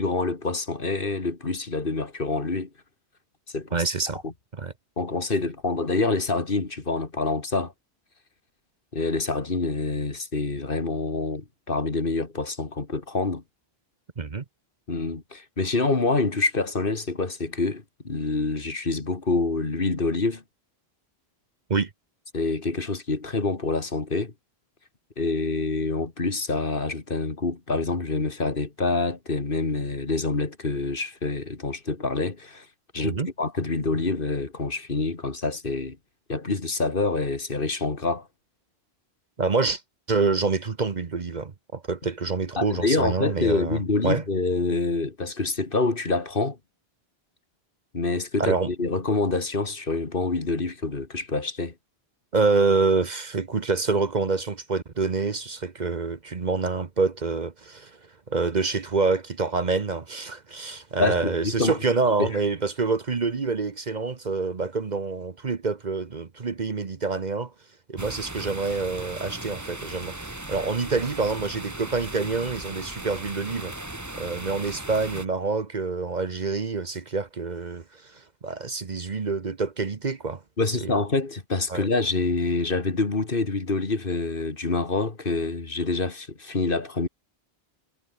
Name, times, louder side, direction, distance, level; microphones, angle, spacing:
voice 1, 0.0-2.7 3.5-3.7 4.2-4.3 5.0-7.7 8.9-13.4 14.9-20.4 22.3-24.3 25.2-32.7 32.9-36.0 36.3-38.3 42.6-46.6 47.9-51.7 61.0-61.8 62.2-62.4 80.6-87.1, left 3 dB, 55° left, 2.5 m, -26 dB
voice 2, 3.7-4.2 4.5-4.7 14.2-14.4 21.7-21.9 33.0-33.3 39.4-39.8 40.1-43.8 44.0-44.2 48.4-48.7 52.3-58.0 58.3-67.5 67.9-73.7 74.2-80.4 80.7-81.0 81.7-81.9, right 4 dB, 45° right, 1.2 m, -27 dB
sound 1, 68.0-75.2, right 1 dB, 15° right, 1.8 m, -37 dB
omnidirectional pair, 1.1 m